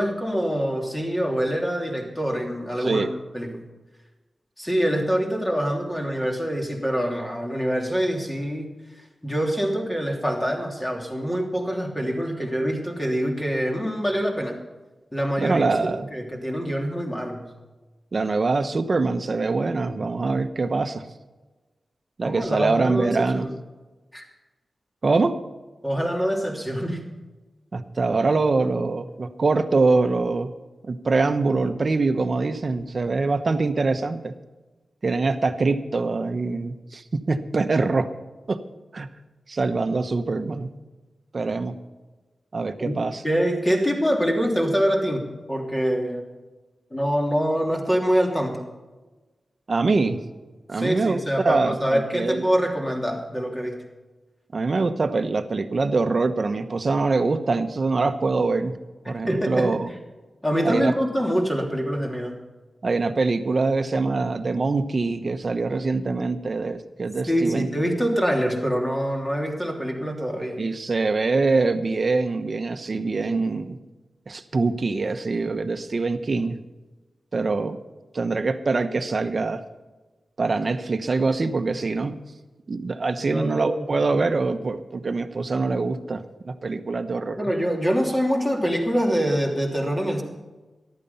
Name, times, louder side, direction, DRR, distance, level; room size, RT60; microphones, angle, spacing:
voice 1, 0.0-3.6 4.6-8.7 9.2-14.6 15.1-17.5 22.2-23.5 24.1-24.3 25.8-27.0 42.8-43.0 43.2-46.3 46.9-48.7 50.7-53.8 59.0-59.8 60.4-62.3 67.3-70.6 83.3-83.8 87.4-90.2, equal, 15° left, 1 dB, 3.0 m, -25 dB
voice 2, 15.4-16.1 18.1-21.1 22.2-23.5 25.0-25.4 27.7-30.5 30.9-34.3 35.0-38.1 38.5-38.6 38.9-39.1 39.5-40.7 41.3-41.7 42.5-43.2 49.7-50.2 50.7-51.2 51.4-52.4 54.5-58.8 59.1-59.9 60.6-61.0 62.8-67.7 70.6-73.8 74.3-76.6 77.3-77.8 78.1-79.6 80.4-82.2 82.7-87.5, right 3 dB, 45° right, 9 dB, 1.0 m, -24 dB
14.5 x 12.0 x 5.5 m, 1.2 s
wide cardioid pair, 85°, 0 cm